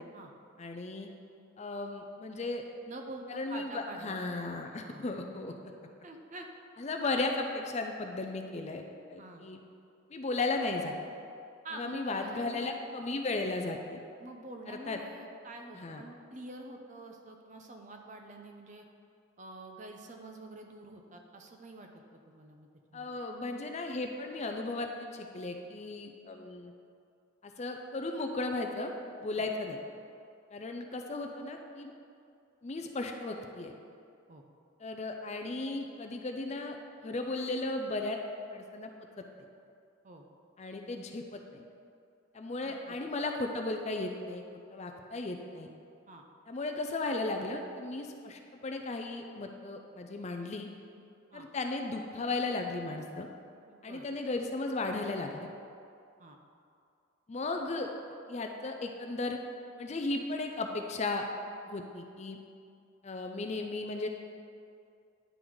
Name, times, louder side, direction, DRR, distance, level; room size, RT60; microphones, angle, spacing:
voice 1, 0.6-1.1 1.6-2.6 3.3-5.5 6.8-8.8 9.1-9.6 10.1-10.9 11.7-14.0 14.7-15.0 15.7-16.0 22.9-26.7 27.4-28.9 29.2-29.8 30.5-31.9 32.6-33.7 34.8-36.8 37.0-38.2 38.5-38.9 40.6-41.6 42.3-44.4 44.7-45.7 46.5-50.7 51.3-53.3 53.8-55.5 57.3-57.9 58.3-59.4 59.8-61.3 61.7-62.4 63.0-64.1, left 2 dB, 30° left, 4 dB, 0.4 m, -35 dB
voice 2, 2.9-4.4 4.8-5.0 6.0-6.5 9.2-9.5 11.6-12.7 14.2-18.8 19.4-21.9 22.3-23.1 29.4-29.5 34.3-34.4 40.0-40.3 42.6-43.0 46.1-46.2 51.3-51.5 53.7-54.0 56.2-56.4, right 1 dB, 35° right, 3 dB, 0.6 m, -47 dB
10.0 x 4.0 x 4.6 m, 2.4 s
head